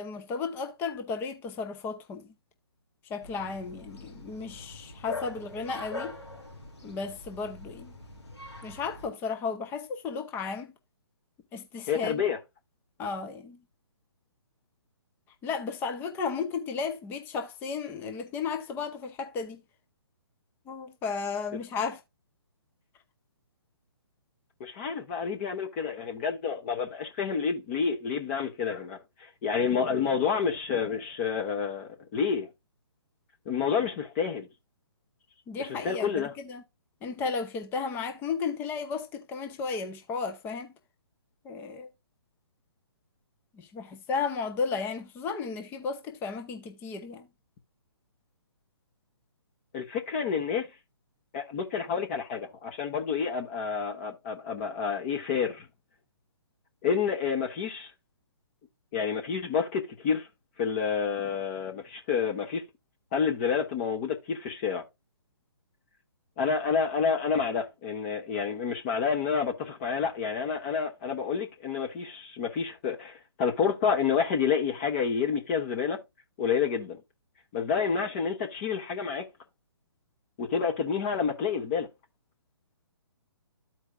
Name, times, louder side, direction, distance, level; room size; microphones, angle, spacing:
voice 1, 0.0-2.3 3.1-6.2 6.8-7.9 8.6-10.7 11.5-12.2 13.0-13.6 15.4-19.6 20.7-22.0 35.5-36.6 37.0-40.7 41.4-41.9 43.5-47.3, left 5 dB, 15° left, 0.7 m, -34 dB
Bark, 3.2-9.1, left 3 dB, 75° left, 2.7 m, -42 dB
voice 2, 11.9-12.4 24.6-32.5 33.5-34.5 35.6-36.3 49.7-50.7 51.3-55.7 56.8-57.9 58.9-60.3 60.6-62.6 63.1-64.8 66.4-76.0 76.4-77.0 77.5-79.2 80.4-81.9, left 6 dB, 30° left, 1.0 m, -29 dB
13.5 x 4.6 x 2.3 m
figure-of-eight pair, 135°, 14 cm